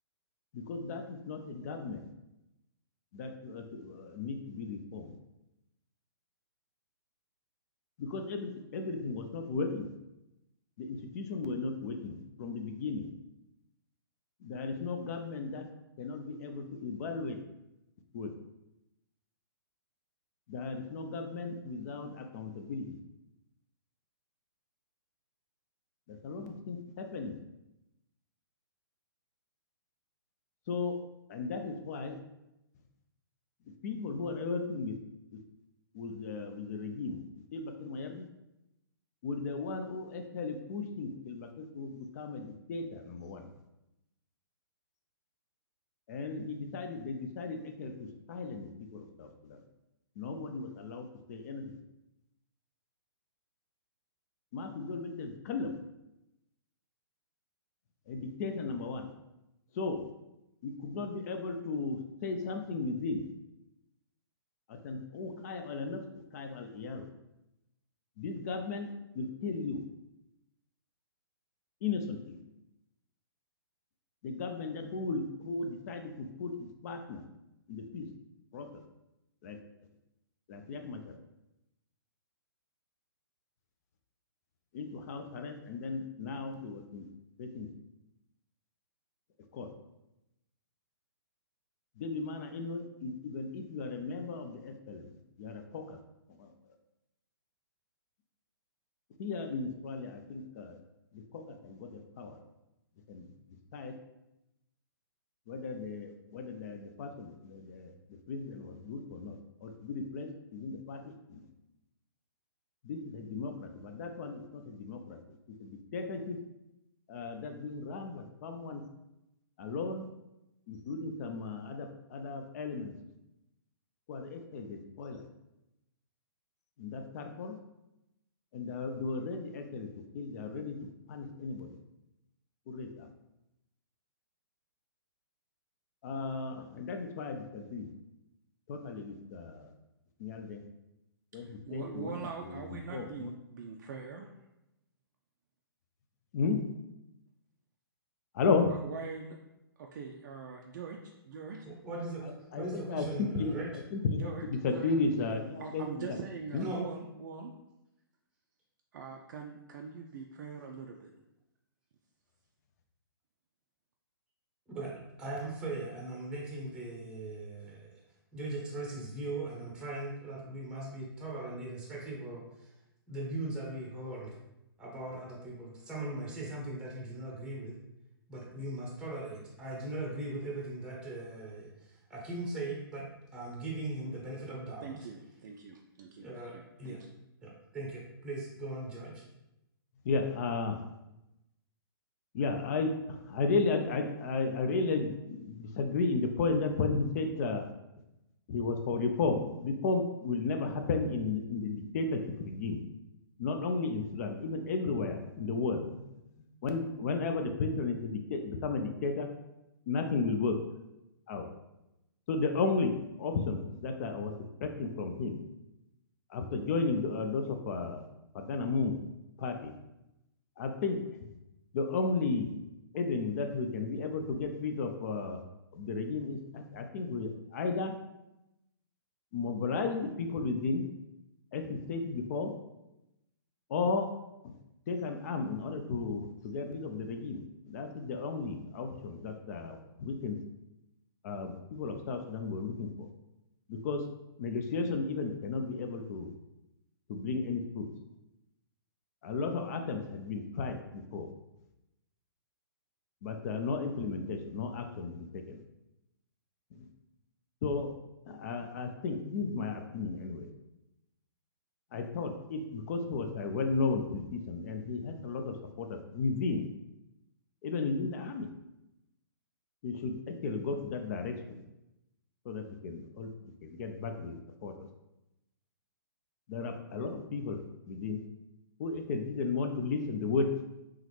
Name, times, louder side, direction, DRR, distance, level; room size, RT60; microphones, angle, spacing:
voice 1, 0.5-2.1 3.1-5.2 8.0-9.9 10.8-13.1 14.4-15.7 16.0-17.4 18.1-18.3 20.5-23.0 26.1-27.4 30.7-31.0 31.3-32.2 33.8-35.0 35.3-35.4 35.9-37.2 37.5-38.3 39.2-43.5 46.1-49.6 50.2-51.8 54.5-55.8 58.1-59.1 59.7-60.1 60.6-63.3 64.7-67.1 68.2-69.8 71.8-72.4 74.2-77.2 77.7-78.1 78.5-78.8 79.4-79.6 80.5-81.1 84.7-87.1 87.4-87.7 89.5-89.7 92.0-95.1 95.4-96.0 96.4-96.5 99.2-100.8 101.1-102.4 103.1-103.3 103.7-103.9 105.5-107.9 108.3-111.5 112.8-115.2 115.6-116.4 117.1-118.9 119.6-120.1 120.7-123.0 124.1-125.2 126.8-127.6 128.5-130.8 131.1-131.8 132.7-133.1 136.0-137.9 138.7-139.7 140.2-140.6 141.3-142.2 142.4-143.3 146.3-146.6 148.3-148.7 152.2-153.5 153.9-156.2 156.5-156.7 190.0-190.8 192.3-197.7 198.5-202.8 203.4-206.1 206.4-209.3 209.9-210.6 211.3-211.5 212.3-214.3 214.6-215.4 216.3-218.0 218.3-219.0 219.4-219.7 220.6-221.3 221.7-222.5 222.9-225.4 225.7-227.9 229.3-230.8 231.5-232.5 233.7-234.1 234.4-234.5 234.9-240.4 241.2-243.1 243.7-244.0 244.4-246.3 247.1-247.9 249.2-251.3 253.2-255.6 256.7-256.9 257.6-257.9 258.2-260.5 261.9-266.7 267.6-268.5 269.8-271.6 272.4-273.3 273.6-274.4 274.6-274.7 276.5-277.6 277.9-278.2 278.8-280.6, left 4 dB, 45° left, 5 dB, 0.5 m, -34 dB
voice 2, 141.3-144.3 148.4-149.4 149.8-151.7 154.2-154.9 155.6-157.5 158.9-161.1 184.8-187.1, right 5 dB, 50° right, 1 dB, 0.4 m, -43 dB
voice 3, 151.6-153.7 156.6-156.8 164.7-167.9 168.3-172.7 173.1-174.3 174.8-177.8 178.3-183.1 183.3-185.0 186.2-187.0 187.4-189.2, right 2 dB, 5° right, -2 dB, 0.8 m, -39 dB
3.7 x 3.1 x 3.0 m, 0.91 s
figure-of-eight pair, 125°, 13 cm